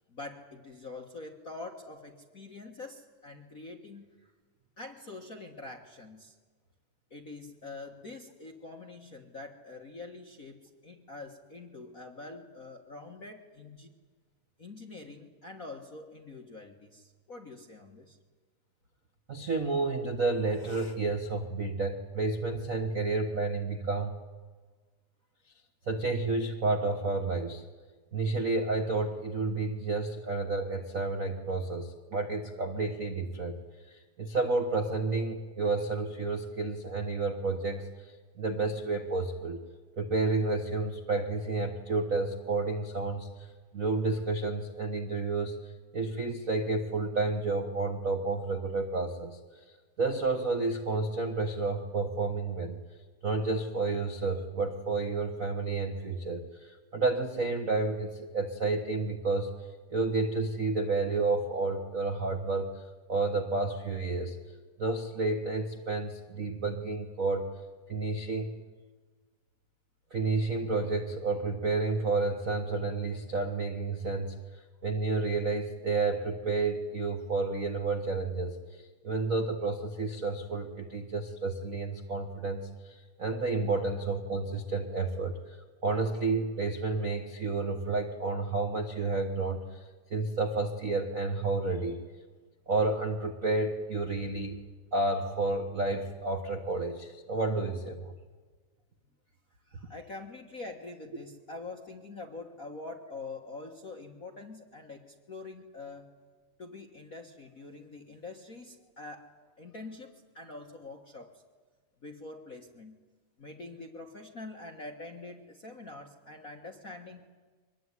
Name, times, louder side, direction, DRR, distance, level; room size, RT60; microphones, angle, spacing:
voice 1, 0.1-4.3 4.8-6.4 7.1-13.9 14.6-18.2 99.6-106.1 106.6-109.3 109.6-111.4 112.0-113.0 113.4-117.3, left 3 dB, 45° left, 3 dB, 1.1 m, -45 dB
voice 2, 19.3-24.2 25.9-27.6 28.1-33.6 33.9-39.6 40.0-43.5 43.7-45.6 45.9-49.6 50.0-52.8 53.2-59.5 59.9-62.8 63.1-64.4 64.8-67.5 67.9-68.5 70.1-74.3 74.8-85.6 85.8-89.8 90.1-92.0 92.7-94.6 94.9-98.1, right 3 dB, 55° right, 5 dB, 0.9 m, -30 dB
24.0 x 20.0 x 9.7 m, 1.4 s
omnidirectional pair, 3.7 m